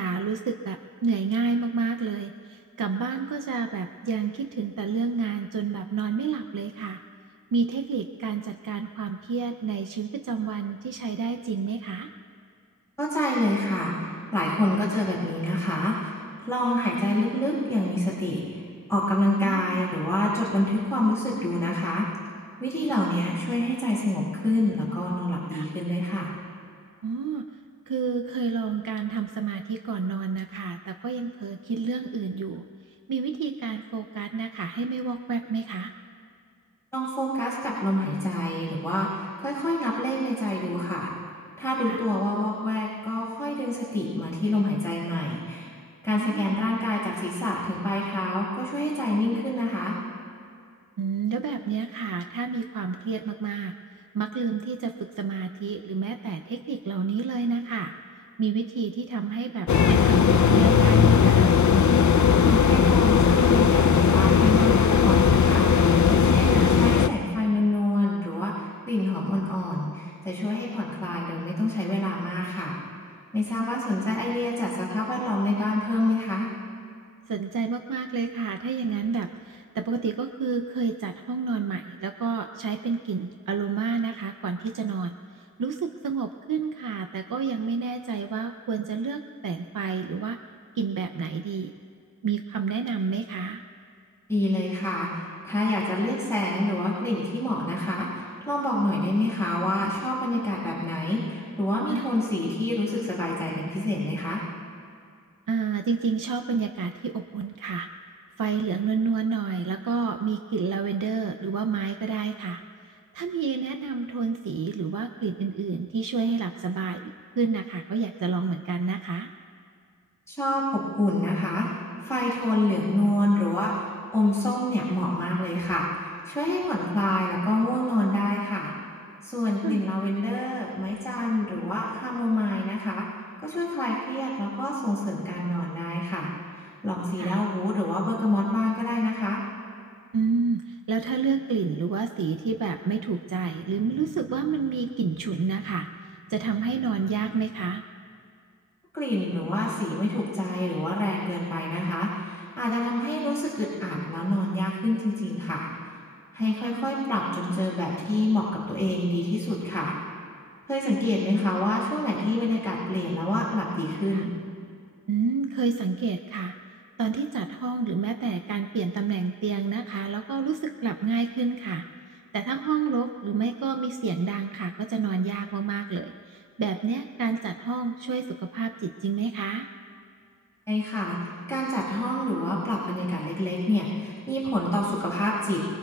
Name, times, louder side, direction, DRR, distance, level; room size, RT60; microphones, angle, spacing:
voice 1, 0.0-7.0 7.5-12.1 19.4-19.9 25.5-25.7 27.0-27.5 27.9-32.7 33.1-35.9 41.8-42.1 46.1-46.7 51.0-57.9 58.4-61.5 66.5-66.8 73.5-73.8 77.3-90.4 90.7-91.7 92.2-93.6 101.9-102.1 105.5-107.9 108.4-112.6 112.9-119.3 129.6-129.9 137.2-137.4 140.1-147.8 156.4-156.9 164.1-164.3 165.1-166.6 167.0-171.8 172.1-179.7, right 5 dB, 75° right, 7 dB, 0.6 m, -29 dB
voice 2, 13.0-18.6 18.9-22.0 22.6-26.3 36.9-41.1 41.6-45.7 46.0-50.0 62.4-72.8 73.3-76.5 94.3-104.4 120.3-121.7 122.0-128.7 129.2-133.1 133.4-139.4 148.9-155.7 156.3-159.9 160.7-164.3 180.7-185.7, left 1 dB, 10° left, -8 dB, 5.2 m, -27 dB
sound 1, 59.7-67.1, left 6 dB, 65° left, 0.5 m, -18 dB
24.5 x 23.0 x 2.3 m, 2.2 s
wide cardioid pair, 85°, 32 cm